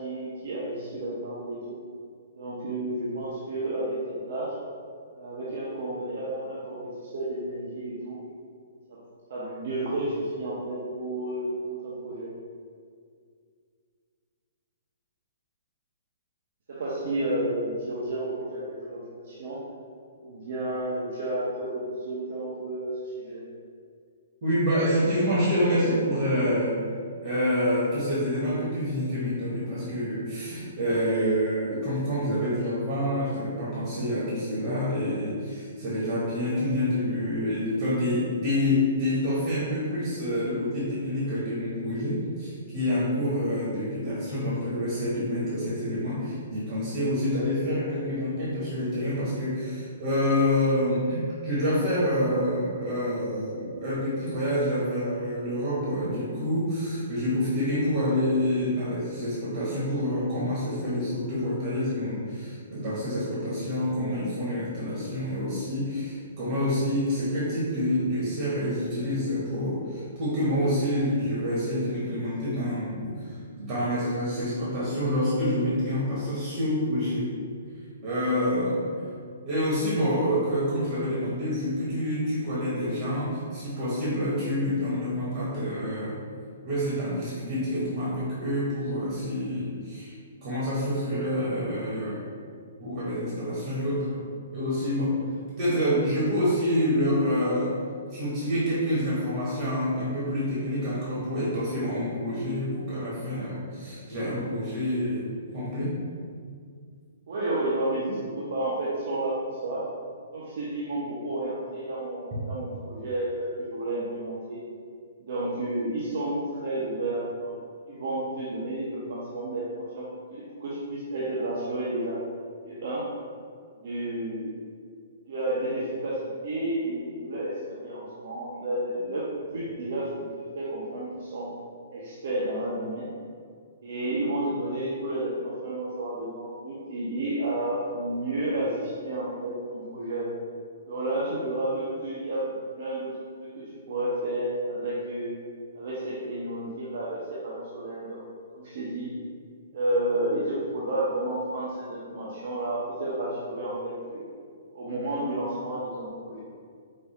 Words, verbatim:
qui, qui investissent euh, vraiment et tout. Donc, euh, je pense qu'avec des plaques, avec un, com- un, un compréhenseur d'énergie et tout, ça, ça devrait suffire en fait pour, euh, pour ton projet. Je sais pas si euh, j'ai j'ai encore besoin de clarification ou bien euh, tu as d'autres questions pour, euh, à ce sujet. Oui, bah effectivement, je te remercie pour euh, euh, tous ces éléments que tu viens de me donner parce que, euh, comme, comme je l'avais dit avant, je n'avais pas pensé à tout cela et c'est déjà bien. Tu viens de me disons, d'é- d'é- d'étoffer un peu plus euh, le côté technique de mon projet qui est en cours euh, de rédaction. Donc, je vais essayer de mettre ces éléments, d'y penser aussi, d'aller faire quelques enquêtes sur le terrain parce que euh, je dois faire euh, euh, un petit voyage vers euh, l'Europe. Du coup, je profiterai pour aller dans les exploitations pour voir comment se fait le photovoltaïsme dans ces exploitations, comment ils font les installations et aussi comment aussi, c'est quel type de, de serre ils utilisent pour, pour que moi aussi, je vais essayer de l'implémenter dans, dans les exploitations lorsque je mettrai en place ce projet. Euh, et aussi, bon, que- comme je l'avais demandé, vu que tu, tu connais des gens, si possible, tu me donnes le contact. Euh, je vais essayer d'en discuter directement avec eux pour voir si, comment ça se ferait euh, pour les installations et autres. Et aussi, bon, peut-être euh, je peux aussi leur euh, soutirer quelques informations un peu plus techniques encore pour étoffer mon projet, pour qu'à la fin, euh, j'ai un projet complet. Oui, oui, non, n'hésite surtout pas. En fait, ils sont là pour ça. Comme je t'ai dit, ils m'ont beaucoup orienté dans mon, dans mon projet euh, que je voulais implémenter. Donc, euh, ils sont très ouverts. Donc, ils vont te donner le maximum d'informations pour que, pour que tu puisses être rassuré déjà. De un, de, de, la- de l'efficacité de, de leur expérience. Donc, la- le, le- le but déjà, c'est de te faire comprendre qu'ils sont experts dans leur domaine et ils vont te donner toutes les informations dont tu auras besoin pour t'aider à mieux ajuster en fait ton projet. Donc là, tu verras même qu'il y a plein d'autres trucs que tu pourrais faire avec, euh, avec cette technologie-là, avec ces panneaux solaires. Donc, comme je t'ai dit, euh, il te faudra vraiment prendre ces informations-là pour te rassurer en fait que au moment du lancement de ton projet.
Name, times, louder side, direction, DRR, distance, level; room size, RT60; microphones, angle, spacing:
voice 1, 0.0-1.8 2.4-4.5 5.1-8.2 8.9-9.0 9.3-12.3 16.7-19.6 20.2-23.4 107.3-109.4 109.6-109.9 110.3-114.6 115.2-117.5 117.9-122.2 122.6-123.1 123.8-124.5 125.3-131.5 131.9-133.1 133.8-140.3 140.9-143.1 143.4-145.3 145.7-148.2 148.5-149.1 149.7-154.2 154.7-156.4, right 1 dB, 55° right, -6 dB, 0.8 m, -31 dB
voice 2, 24.4-26.8 27.2-77.3 78.0-79.1 79.5-86.2 86.6-90.1 90.4-92.3 92.8-94.3 94.5-95.2 95.6-97.8 98.1-106.0, equal, 35° right, -8 dB, 1.1 m, -27 dB
5.3 x 2.4 x 4.1 m, 2.1 s
hypercardioid pair, 175°, 0 cm